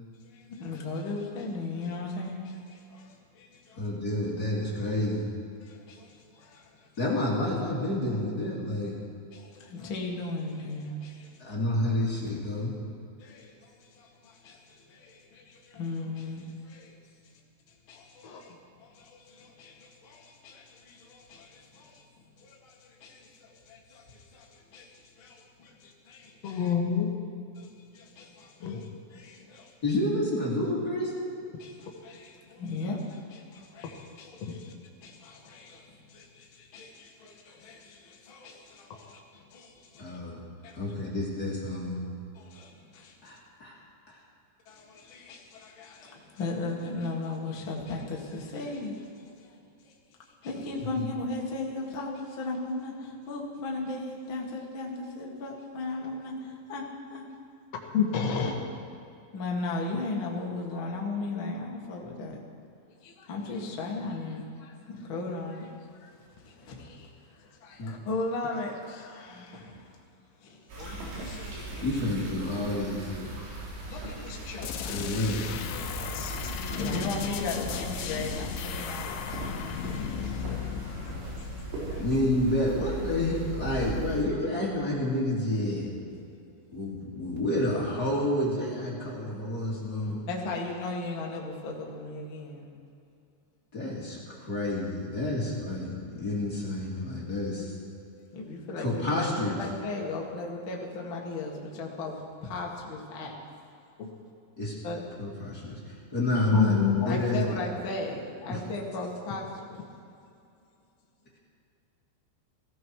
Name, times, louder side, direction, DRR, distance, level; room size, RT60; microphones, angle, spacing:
voice 1, 0.3-3.9 5.6-6.9 9.3-11.5 13.2-13.5 13.9-16.9 17.9-18.5 18.8-22.0 22.4-24.9 25.2-26.7 27.5-29.7 31.6-34.7 35.0-40.2 40.6-40.7 42.3-43.2 44.7-49.5 49.8-49.9 50.2-57.3 59.3-62.4 63.0-66.1 66.4-70.0 70.4-71.9 73.8-75.1 75.7-80.7 81.0-82.0 90.3-92.7 98.3-103.4 104.8-105.0 107.0-109.9, left 3 dB, 45° left, -1 dB, 1.6 m, -37 dB
voice 2, 3.8-5.3 7.0-8.9 11.4-12.7 29.8-31.1 40.0-40.4 40.8-42.0 43.2-43.8 44.1-44.2 50.9-51.1 67.8-67.9 71.8-73.1 74.9-75.4 82.0-85.9 86.7-90.2 93.7-97.7 98.8-99.6 104.6-104.7 105.2-107.6 108.5-108.6, left 1 dB, 30° left, -4 dB, 2.0 m, -29 dB
voice 3, 26.4-27.1 28.6-28.8 34.4-34.6 57.9-58.5 104.0-104.1 106.5-107.1, left 7 dB, 70° left, 1 dB, 1.6 m, -27 dB
sound 1, 70.7-84.2, right 2 dB, 80° right, 6.2 m, -38 dB
sound 2, 74.6-82.2, left 8 dB, 85° left, 3.2 m, -36 dB
18.0 x 16.5 x 4.7 m, 2.6 s
omnidirectional pair, 5.4 m